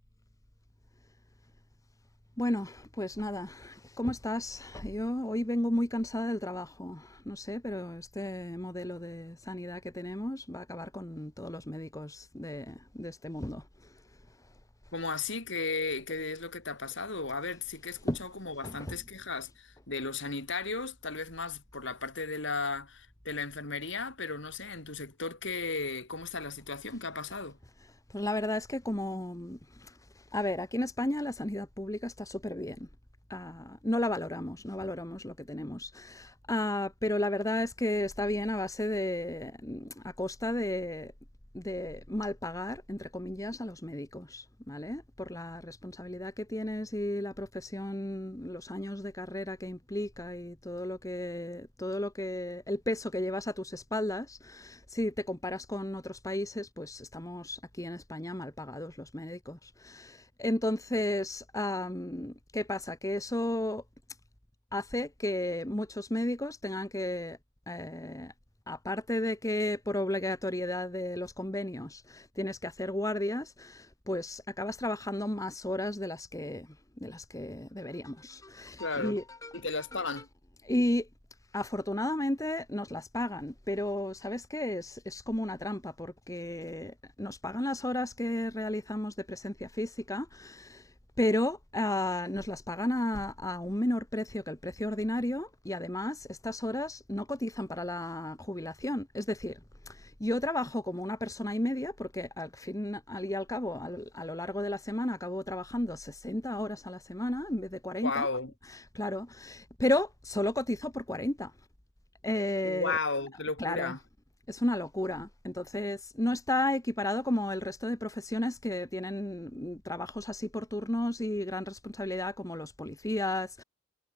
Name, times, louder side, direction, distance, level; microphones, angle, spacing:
voice 1, 2.4-13.9 18.1-18.2 18.6-18.9 28.1-32.9 33.3-41.1 41.5-63.8 64.7-67.4 67.7-68.3 68.7-79.6 79.9-80.0 80.6-81.1 81.5-90.9 91.2-99.6 99.8-108.3 108.9-111.5 112.2-113.0 113.6-113.9 114.5-123.6, left 1 dB, 15° left, 1.6 m, -33 dB
voice 2, 14.9-27.6 78.8-79.2 79.5-80.3 108.0-108.5 112.6-114.0, left 4 dB, 65° left, 3.8 m, -35 dB
head